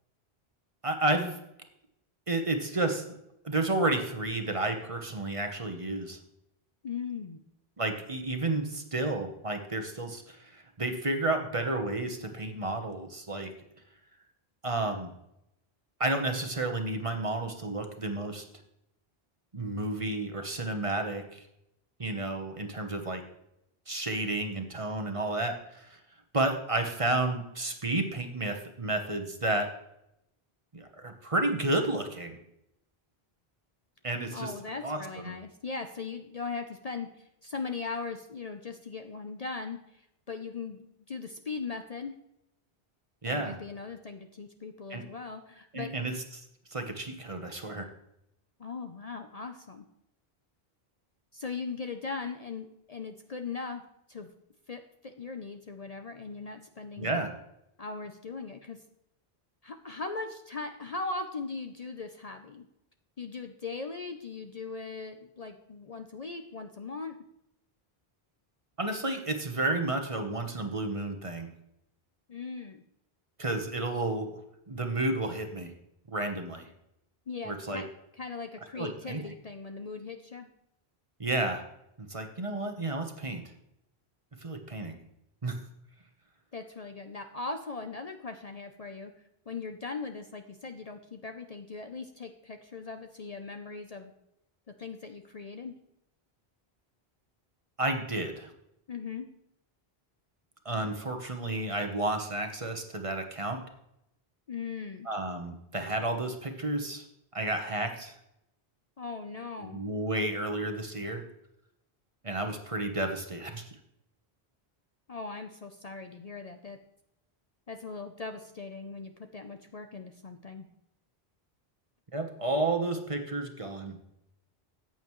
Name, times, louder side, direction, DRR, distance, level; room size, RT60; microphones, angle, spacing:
voice 1, 0.8-1.4 2.3-3.0 3.4-6.2 7.8-13.5 14.6-15.1 16.0-18.4 19.5-21.5 22.0-23.2 23.9-26.0 26.3-29.7 30.7-32.4 34.0-34.5 34.8-35.3 43.2-43.6 44.9-45.0 45.7-46.4 46.7-47.9 57.0-57.3 68.8-71.5 73.4-74.3 74.7-75.7 76.1-76.7 77.4-77.8 78.8-79.2 81.2-81.6 82.0-83.4 84.4-85.0 85.4-85.6 97.8-98.5 100.6-103.6 105.0-107.0 107.3-108.1 109.6-111.2 112.2-113.6 122.1-124.0, right 2 dB, 35° right, 5 dB, 1.1 m, -31 dB
voice 2, 6.8-7.4 34.3-42.1 43.3-45.9 48.6-49.8 51.3-53.8 54.1-54.3 54.7-57.2 57.8-58.8 59.6-62.7 63.2-67.2 72.3-72.8 77.3-77.9 78.1-80.5 86.5-89.1 89.5-94.1 94.8-95.7 98.9-99.3 104.5-105.1 109.0-109.8 115.1-116.8 117.7-120.7, left 4 dB, 45° left, 6 dB, 0.7 m, -39 dB
14.0 x 9.0 x 3.1 m, 0.82 s
omnidirectional pair, 1.0 m